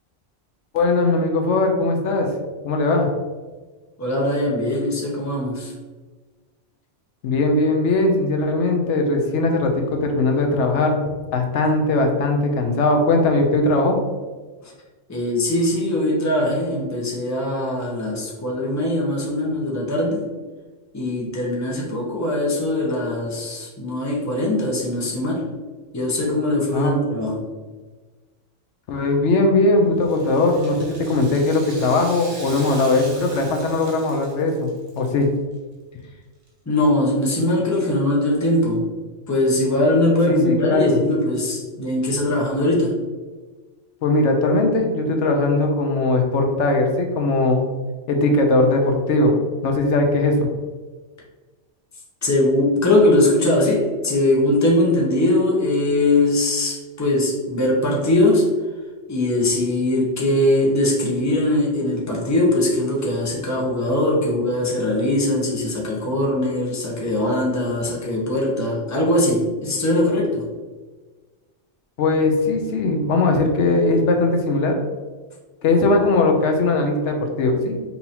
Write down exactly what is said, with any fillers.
Buenas, mi amigo Faber, ¿cómo estás? ¿Cómo le va? Hola Brian, bien, ¿y usted cómo vamos? Bien, bien, bien, sinceramente, recién hace ratico terminando de trabajar, bastante, bastante cansado. Cuéntame, ¿usted trabajó? Eh, sí, sí, hoy trabajé, empecé a las cuatro y media más o menos de la tarde y terminé hace poco, a eso de las nueve y cuarenta, si no estoy mal. ¿Y a usted cómo le fue en el Ah, trabajo? pues bien, bien, un poquito agotador. No sé si te comenté qué es lo que trabajo o no hemos hablado de eso. Creo que la vez pasada no logramos hablar de eso, ¿o sí? No, si no estoy mal, creo que no nos dio el tiempo. Pues igual me puede Sí, sí, comentar y claro. decirme, pues, en qué está trabajando ahorita. Pues mira, actualmente yo estoy trabajando como Sport Tagger, ¿sí? Como etiquetador deportivo. No sé si sabes qué es eso. Según, creo que lo he escuchado así. Según tengo entendido, es pues ver partidos y decir que describir en, en el partido, pues qué es lo que hace cada jugador, qué jugadas se realizan, si se saca córner, saque de banda, saque de puerta, algo así. ¿Estoy en lo correcto? Pues sí, sí, vamos a decir que es bastante similar, que eso va como lo que hace un analista deportivo, ¿sí?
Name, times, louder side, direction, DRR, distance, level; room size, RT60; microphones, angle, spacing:
voice 1, 0.7-2.3 2.6-3.1 7.2-14.0 26.7-27.0 28.9-34.7 35.0-35.3 40.3-40.9 44.0-47.7 48.1-49.3 49.6-50.5 72.0-74.7 75.6-77.8, left 2 dB, 85° left, 3 dB, 1.0 m, -19 dB
voice 2, 4.0-5.7 15.1-20.3 20.9-25.4 25.9-27.5 36.7-38.9 39.3-42.9 52.2-58.4 59.1-70.5, left 1 dB, 15° left, -3 dB, 0.8 m, -21 dB
Rattle (instrument), 30.0-35.2 35.5-35.6 36.5-36.6, right 2 dB, 75° right, 1.3 m, -41 dB
5.4 x 2.8 x 2.9 m, 1.3 s
omnidirectional pair, 1.2 m